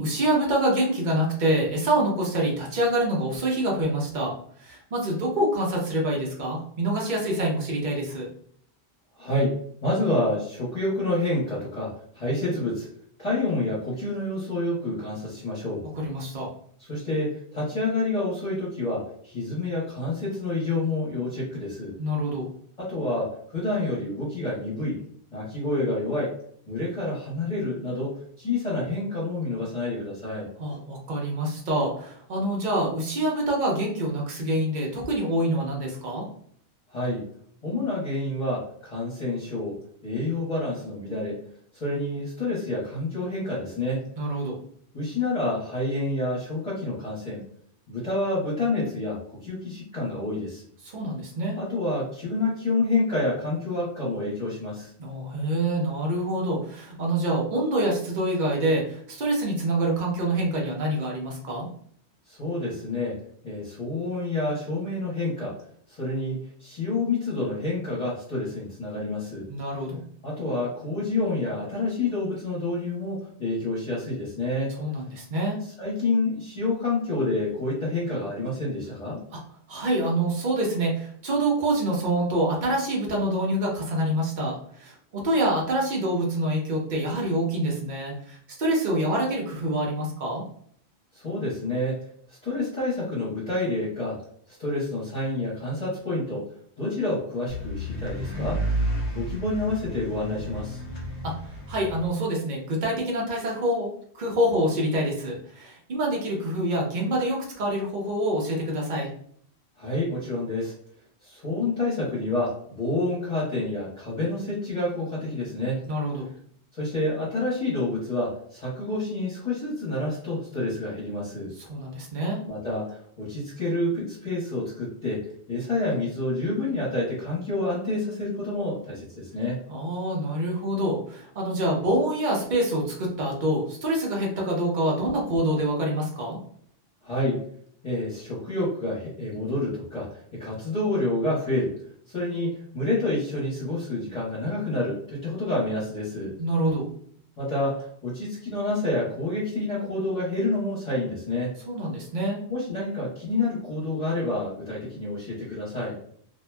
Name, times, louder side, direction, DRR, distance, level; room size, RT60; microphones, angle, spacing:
voice 1, 0.0-4.3 4.6-8.3 16.0-16.5 22.0-22.5 30.6-36.2 44.2-44.6 50.8-51.6 55.0-61.7 69.5-70.0 74.8-75.6 79.3-79.4 79.7-90.4 101.2-101.3 101.7-103.9 104.1-109.1 115.9-116.3 121.7-122.4 129.7-136.4 146.4-146.9 151.7-152.4, right 1 dB, 50° right, -1 dB, 0.9 m, -26 dB
voice 2, 9.2-9.5 9.8-12.9 13.2-15.8 16.8-21.9 22.8-25.0 25.3-26.3 26.7-30.5 36.9-37.2 37.6-39.8 40.0-41.4 41.7-44.0 44.9-47.4 47.9-50.6 51.6-54.9 62.3-63.2 63.4-65.6 65.9-69.5 70.2-74.7 75.8-79.2 91.1-92.0 92.3-94.2 94.5-96.5 96.8-98.7 99.1-100.8 109.8-110.7 111.2-115.8 116.7-121.5 122.5-125.2 125.5-129.6 137.0-137.4 137.8-141.7 142.1-146.3 147.4-151.5 152.5-156.0, left 2 dB, 35° left, -8 dB, 1.2 m, -28 dB
sound 1, 97.5-102.1, equal, 80° left, 1.2 m, -31 dB
2.9 x 2.7 x 2.2 m, 0.63 s
omnidirectional pair, 1.1 m